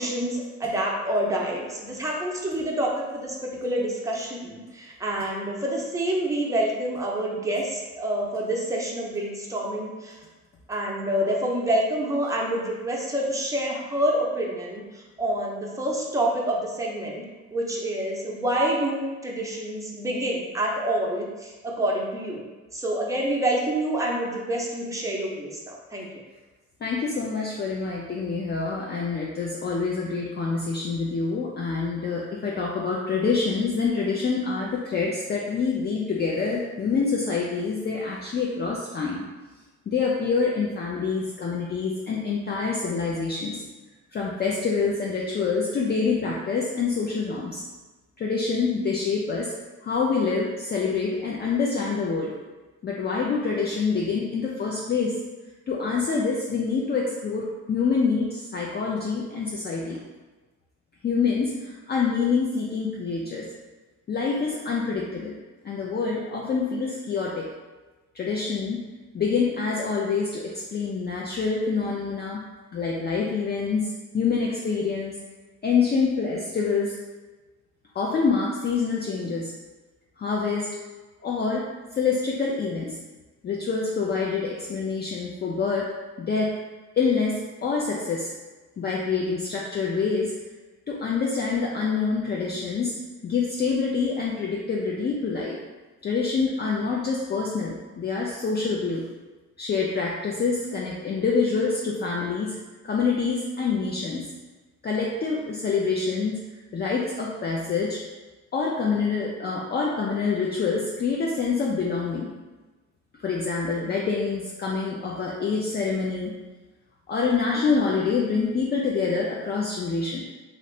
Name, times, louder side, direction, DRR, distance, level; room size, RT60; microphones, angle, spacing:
voice 1, 0.0-10.2 10.7-17.2 17.5-22.4 22.7-26.1, right 1 dB, 10° right, -3 dB, 0.7 m, -27 dB
voice 2, 26.8-39.2 39.9-43.6 44.1-47.6 48.2-49.5 49.8-52.3 52.8-55.2 55.7-60.0 61.0-63.5 64.1-65.3 65.6-67.5 68.1-68.8 69.1-72.4 72.7-73.8 74.1-75.2 75.6-77.0 77.9-79.5 80.2-80.7 81.2-81.7 81.9-82.9 83.4-85.9 86.2-86.5 87.0-88.3 88.8-90.3 90.9-93.0 93.2-95.6 96.0-99.0 99.6-102.6 102.8-104.3 104.8-106.4 106.7-108.0 108.5-112.3 113.2-116.3 117.1-120.2, left 5 dB, 35° left, -3 dB, 0.4 m, -26 dB
2.7 x 2.5 x 3.2 m, 1.2 s
cardioid pair, 90°, 30 cm